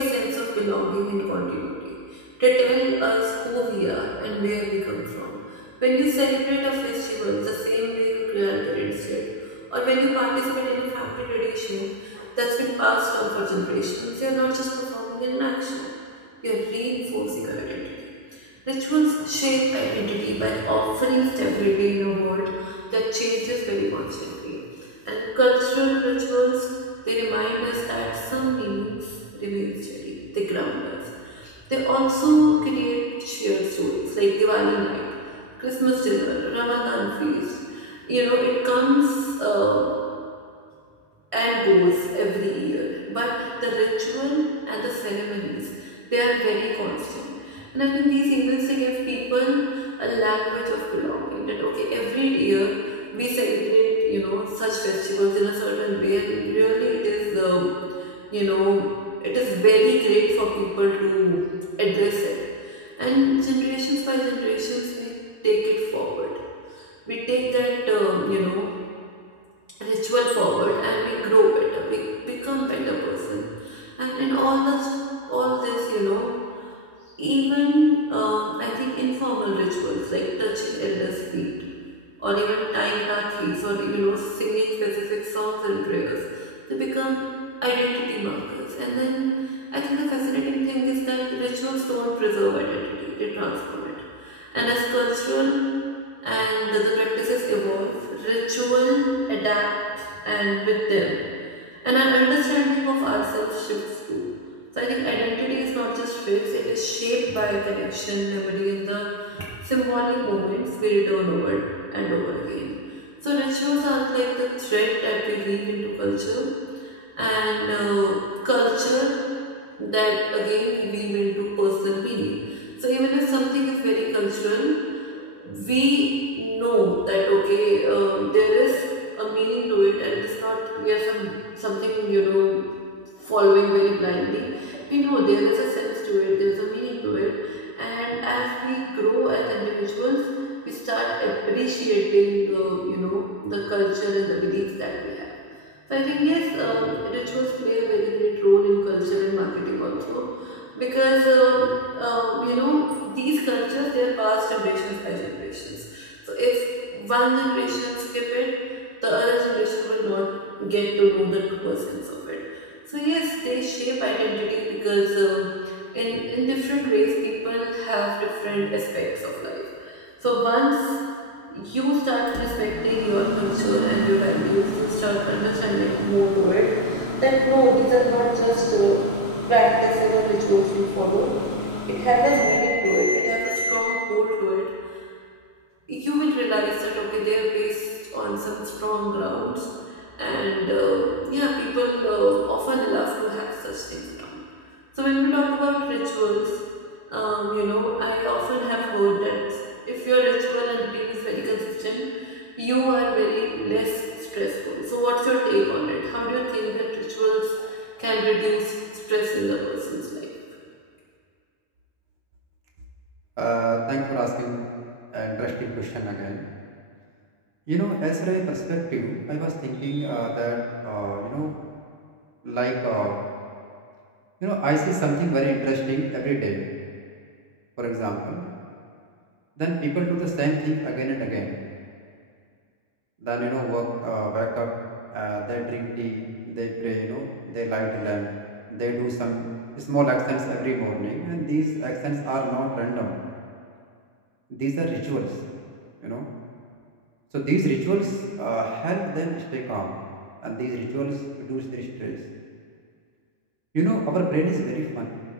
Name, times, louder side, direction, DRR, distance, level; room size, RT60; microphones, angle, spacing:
voice 1, 0.0-15.9 16.4-26.7 27.0-39.9 41.3-57.7 58.0-58.9 59.2-61.5 61.8-65.2 65.4-66.3 66.7-68.7 69.8-74.9 75.3-76.7 77.2-81.5 82.2-87.2 87.6-95.7 96.2-101.2 101.5-103.8 104.1-104.3 104.8-111.6 111.9-119.2 119.8-126.1 126.3-128.8 129.2-132.6 133.2-145.3 145.9-156.6 156.9-158.5 159.0-160.3 160.6-162.7 162.9-171.0 171.5-179.0 179.5-181.3 181.9-185.1 185.9-194.4 195.0-196.6 197.1-199.6 199.9-210.3, right 1 dB, 30° right, -5 dB, 0.7 m, -23 dB
Microwave oven, 172.3-183.8, left 1 dB, 70° left, 1.4 m, -28 dB
voice 2, 213.4-214.6 215.1-216.5 217.7-221.5 222.4-223.2 224.4-226.7 227.8-228.6 229.6-231.6 233.2-234.7 235.1-238.3 238.7-239.5 239.8-243.1 244.5-245.3 246.0-246.3 247.3-250.0 250.4-252.2 253.7-255.1, right 2 dB, 55° right, 0 dB, 1.1 m, -26 dB
16.0 x 5.6 x 2.4 m, 2.2 s
omnidirectional pair, 1.4 m